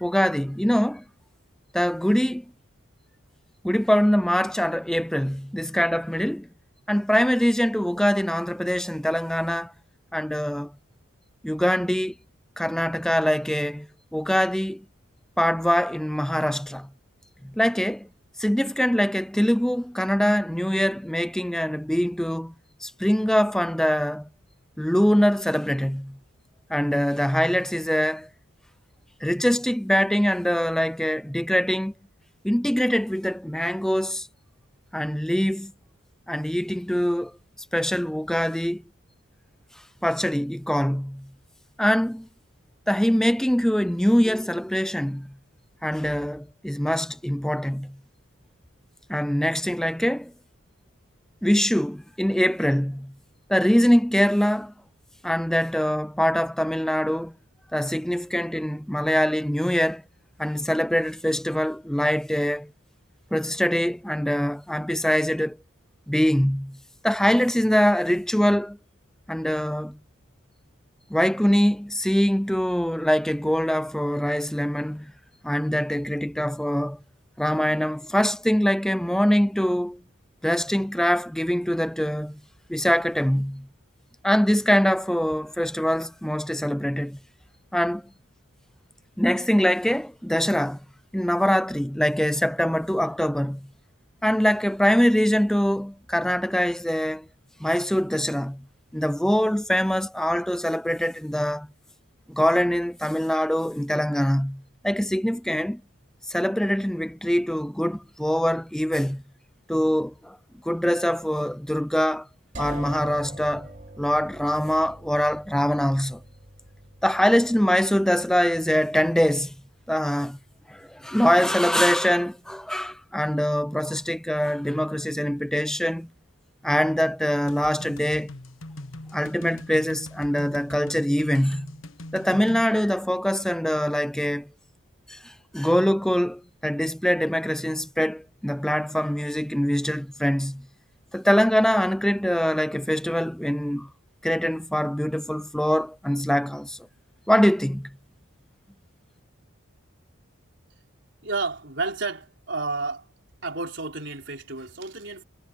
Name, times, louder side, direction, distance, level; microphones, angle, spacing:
voice 1, 0.0-1.0 1.7-2.4 3.6-6.5 6.9-9.7 10.1-10.7 11.4-12.1 12.6-14.8 15.4-16.9 17.4-18.1 18.4-22.5 22.8-24.3 24.8-26.2 26.7-28.3 29.2-31.9 32.4-34.3 34.9-35.7 36.3-37.3 37.7-38.8 40.0-41.3 41.8-42.3 42.9-45.3 45.8-48.0 49.1-50.3 51.4-53.1 53.5-54.7 55.2-57.3 57.7-60.0 60.4-62.7 63.3-65.6 66.1-66.8 67.0-68.8 69.3-70.0 71.1-75.1 75.4-77.0 77.4-80.0 80.4-82.4 82.7-83.7 84.2-87.2 87.7-88.0 89.2-90.8 91.1-93.7 94.2-97.3 97.6-98.6 98.9-101.7 102.3-105.8 106.3-109.2 109.7-110.4 110.6-112.3 112.6-113.7 114.0-116.2 117.0-119.6 119.9-120.4 120.7-126.1 126.6-128.4 129.1-131.8 132.1-134.5 135.1-140.7 141.1-143.9 144.2-146.8 147.3-147.9, equal, ahead, 0.4 m, -23 dB
sound 1, 112.5-122.3, right 1 dB, 35° right, 3.0 m, -45 dB
sound 2, 127.5-132.6, left 1 dB, 70° left, 1.3 m, -41 dB
voice 2, 151.2-153.1 153.4-155.2, right 3 dB, 55° right, 5.1 m, -31 dB
head